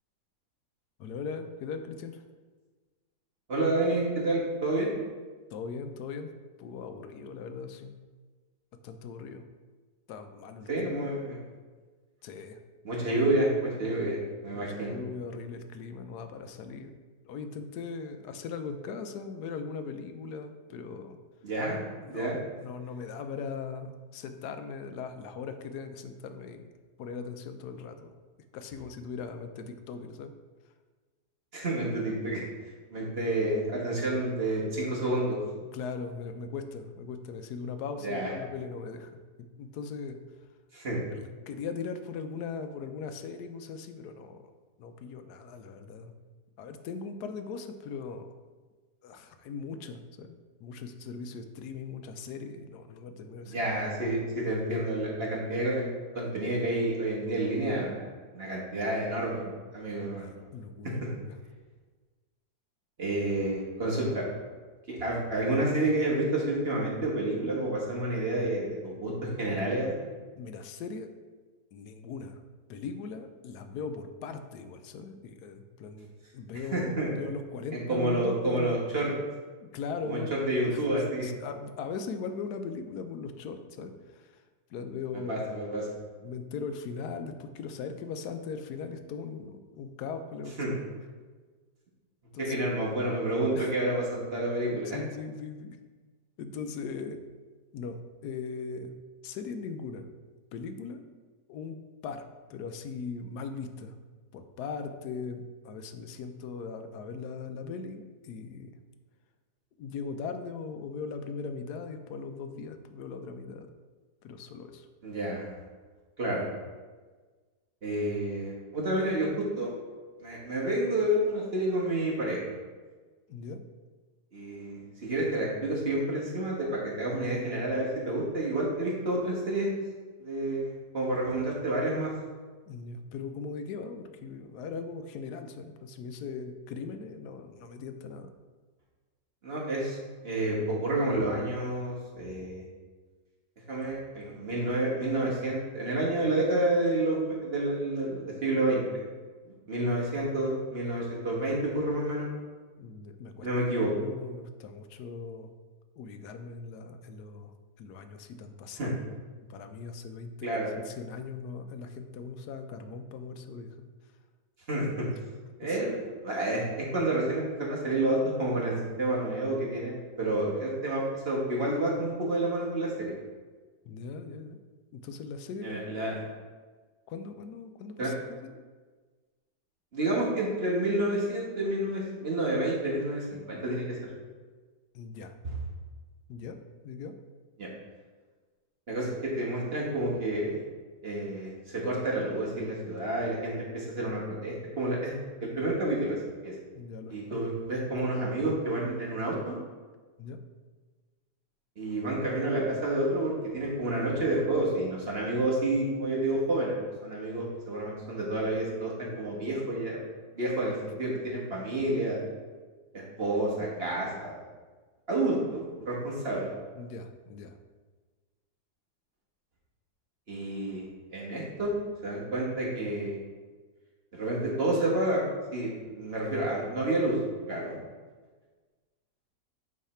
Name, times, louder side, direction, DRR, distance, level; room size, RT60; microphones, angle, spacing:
voice 1, 1.0-2.2 5.5-6.3 6.6-7.9 8.8-9.4 10.1-11.1 12.2-12.6 12.9-13.2 13.8-13.9 14.5-16.9 17.2-21.2 22.0-26.7 27.0-28.1 28.5-30.3 35.5-39.2 39.6-40.2 41.1-44.4 44.8-46.1 46.6-48.3 49.0-53.6 60.2-61.4 70.4-71.1 71.7-72.4 72.7-78.8 79.6-80.3 80.7-80.9 81.2-84.4 84.7-85.4 86.2-90.5 92.3-92.5 93.6-93.7 94.9-95.8 96.4-97.2 97.7-98.9 99.2-100.1 100.5-101.0 101.5-102.2 102.5-103.9 104.3-108.7 109.8-113.7 114.2-114.9 123.3-123.6 132.7-138.3 152.8-153.5 154.0-155.5 156.0-159.2 159.5-160.5 160.8-163.9 165.6-165.8 173.8-174.6 174.9-175.8 177.1-178.6 184.9-185.3 186.3-186.6 186.8-187.1 196.7-197.5 200.2-200.4 216.8-217.6, left 5 dB, 80° left, 8 dB, 1.1 m, -39 dB
voice 2, 3.5-4.9 10.7-11.4 12.8-14.2 14.4-15.0 21.4-21.8 22.1-22.4 31.5-32.4 32.9-35.4 38.0-38.3 40.7-41.0 53.4-55.9 56.1-58.1 58.3-60.3 63.0-64.2 64.9-69.1 69.4-70.1 76.7-77.1 77.7-79.1 80.0-81.3 85.1-85.9 90.6-90.7 92.4-95.0 115.0-115.5 116.2-116.5 117.8-119.7 120.2-122.4 124.3-129.7 130.2-132.1 139.4-140.0 140.2-142.6 143.7-149.0 149.5-152.3 153.4-153.9 158.8-158.9 160.4-160.7 164.7-165.1 165.6-173.1 175.6-176.2 178.0-178.1 179.9-184.0 185.4-185.5 187.6-187.7 188.9-190.6 191.0-195.1 195.5-196.2 196.4-196.5 197.1-199.5 201.8-206.7 207.0-210.0 210.3-212.2 212.9-214.4 215.1-216.5 220.3-220.9 221.1-221.7 222.0-223.2 224.1-225.2 225.5-227.2 227.5-227.8, right 1 dB, 40° right, -4 dB, 1.3 m, -29 dB
8.5 x 3.3 x 4.2 m, 1.4 s
omnidirectional pair, 1.8 m